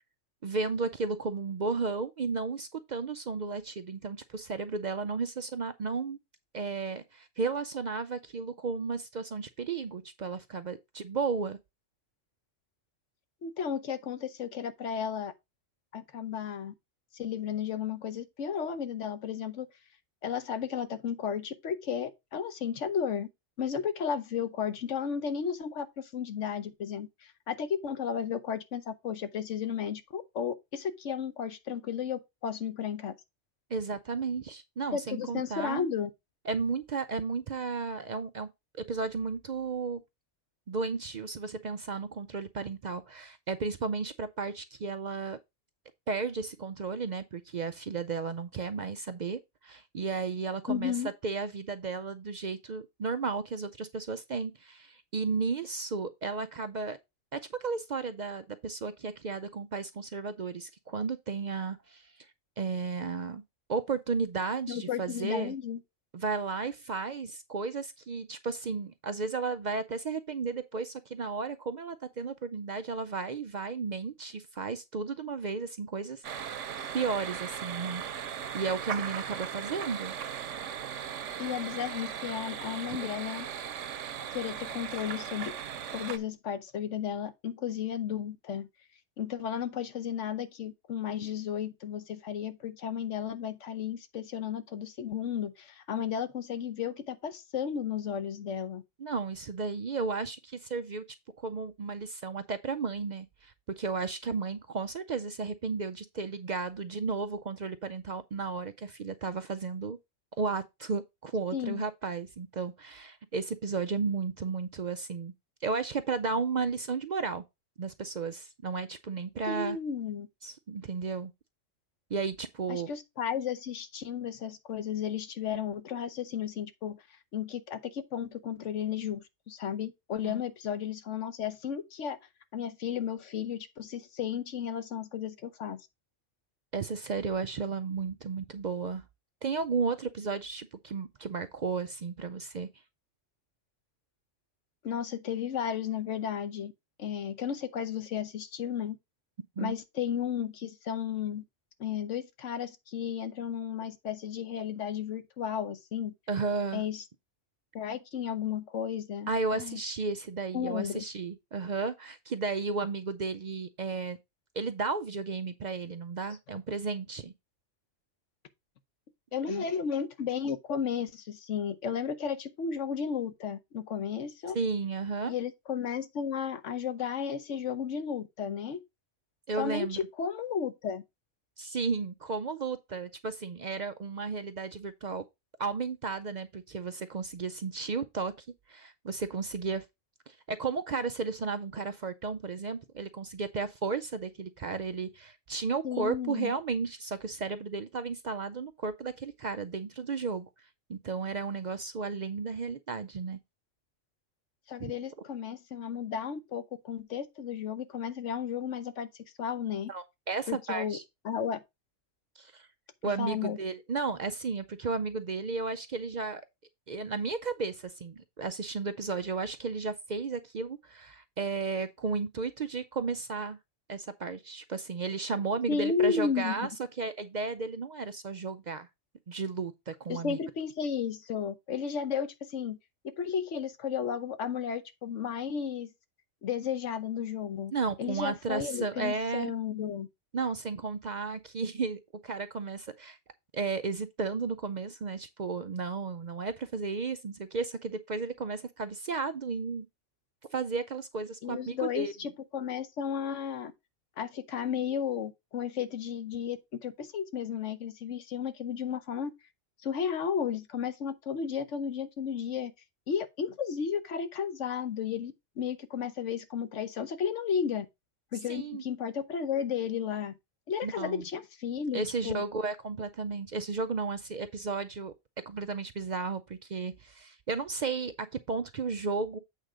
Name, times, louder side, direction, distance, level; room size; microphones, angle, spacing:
voice 1, 0.4-6.2 6.5-11.6 33.7-35.9 36.5-38.5 38.7-40.0 40.7-45.4 46.1-50.9 51.2-57.0 57.3-62.1 62.6-63.4 63.7-65.5 66.1-76.6 76.9-78.0 78.5-80.2 99.0-101.0 101.4-110.0 110.4-115.3 115.6-117.4 117.8-119.8 120.4-121.3 122.1-122.9 130.2-130.4 136.7-139.0 139.4-142.7 149.6-149.7 156.3-156.8 159.3-164.2 164.6-167.3 169.5-169.7 174.5-175.3 179.5-180.0 181.6-185.2 185.6-189.8 190.3-200.5 200.9-203.4 204.8-204.9 209.9-211.0 212.4-212.7 213.0-216.4 216.9-223.6 223.9-226.7 227.0-228.9 229.3-230.4 237.7-239.5 240.3-243.2 243.5-249.9 250.5-252.1 268.5-268.8 270.8-271.2 271.9-275.1 275.5-279.4, right 4 dB, 50° right, 0.6 m, -33 dB
voice 2, 13.4-15.3 15.9-16.7 17.1-19.7 20.2-23.3 23.6-33.1 34.9-36.1 50.7-51.1 64.7-65.8 81.4-83.5 84.3-85.5 85.9-88.7 89.2-98.8 111.5-111.9 119.5-120.3 122.7-127.0 127.3-132.2 132.5-135.8 144.8-146.7 147.0-149.0 149.6-151.4 151.8-156.1 156.7-157.0 157.7-159.8 160.5-161.0 169.3-174.6 175.3-178.8 179.6-181.0 195.8-196.5 204.7-209.1 209.4-209.9 210.5-211.0 211.2-211.6 213.2-213.6 225.7-226.7 230.1-232.8 233.0-235.9 236.4-237.7 238.0-240.1 251.4-253.7 254.2-259.3 259.8-262.7 263.1-267.9 268.3-270.3 270.7-272.4, left 8 dB, 85° left, 1.2 m, -33 dB
sound 1, 76.2-86.2, right 8 dB, 90° right, 1.1 m, -38 dB
8.2 x 3.8 x 4.9 m
omnidirectional pair, 1.2 m